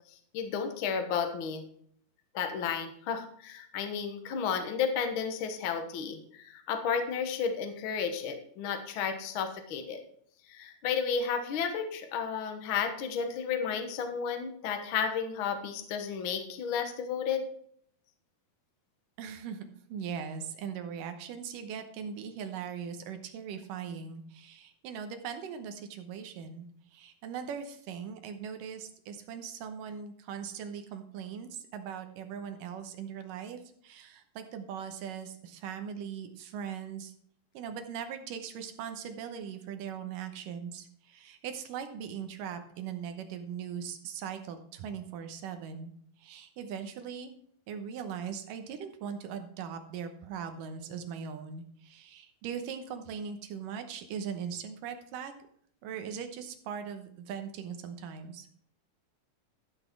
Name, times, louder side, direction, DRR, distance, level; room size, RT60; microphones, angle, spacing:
voice 1, 0.3-1.7 2.3-10.0 10.5-17.4, left 6 dB, 65° left, 6 dB, 1.3 m, -32 dB
voice 2, 19.2-37.1 37.5-45.9 46.2-47.3 47.7-55.3 55.8-58.5, right 7 dB, 75° right, 7 dB, 2.5 m, -40 dB
12.5 x 6.0 x 4.5 m, 0.65 s
omnidirectional pair, 4.0 m